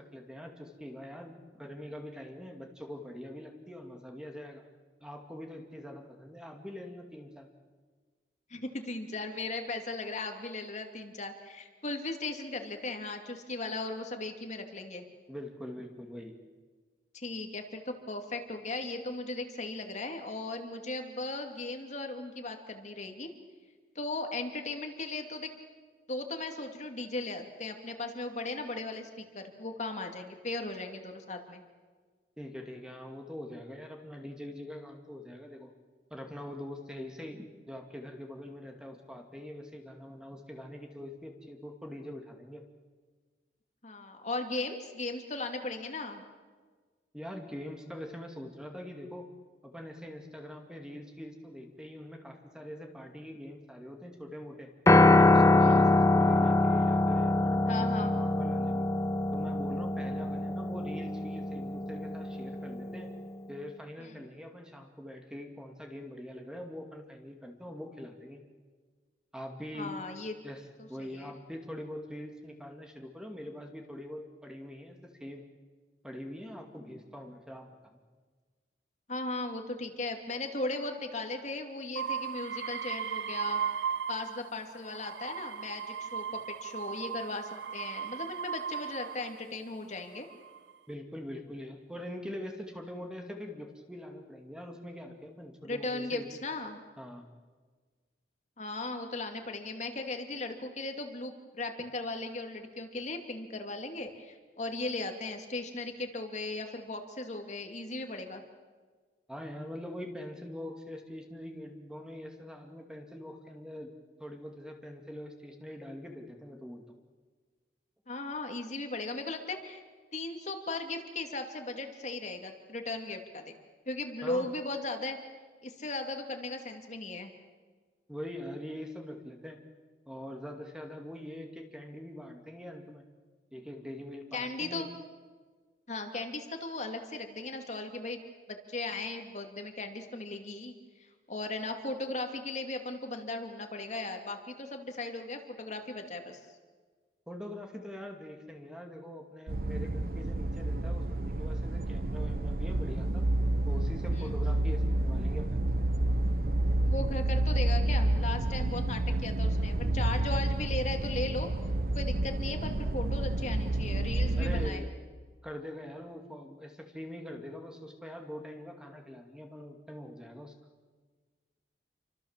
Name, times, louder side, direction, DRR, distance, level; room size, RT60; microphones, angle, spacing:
voice 1, 0.0-4.6 5.0-7.5 15.3-16.4 32.4-35.7 36.1-42.6 47.1-49.3 49.6-54.7 55.2-58.9 59.3-63.1 63.5-68.4 69.3-69.9 70.4-75.4 76.0-78.0 90.9-96.3 97.0-97.3 109.3-113.9 114.2-116.8 124.2-124.5 128.1-129.6 130.1-133.0 133.5-134.9 147.3-153.3 153.6-155.6 164.4-164.9 165.4-170.5, left 1 dB, 5° right, 3 dB, 2.4 m, -43 dB
voice 2, 8.5-15.0 17.1-23.3 23.9-25.5 26.1-31.6 43.8-46.2 55.6-55.8 57.7-58.2 64.0-64.1 69.7-70.4 70.8-71.3 79.1-83.6 84.1-90.3 95.6-96.8 98.6-108.4 118.1-119.8 120.1-123.5 123.9-125.2 125.6-127.3 134.3-134.9 135.9-138.2 138.5-140.7 141.3-146.4 154.1-154.3 156.8-161.5 161.9-164.8, left 2 dB, 40° left, 4 dB, 2.7 m, -37 dB
Piano, 54.9-63.1, left 2 dB, 15° left, 1.0 m, -24 dB
sound 1, 82.0-84.5 84.8-89.4 90.2-90.7, right 7 dB, 90° right, 0.9 m, -36 dB
sound 2, 149.5-164.7, right 1 dB, 55° right, 0.8 m, -29 dB
29.5 x 25.0 x 7.5 m, 1.5 s
head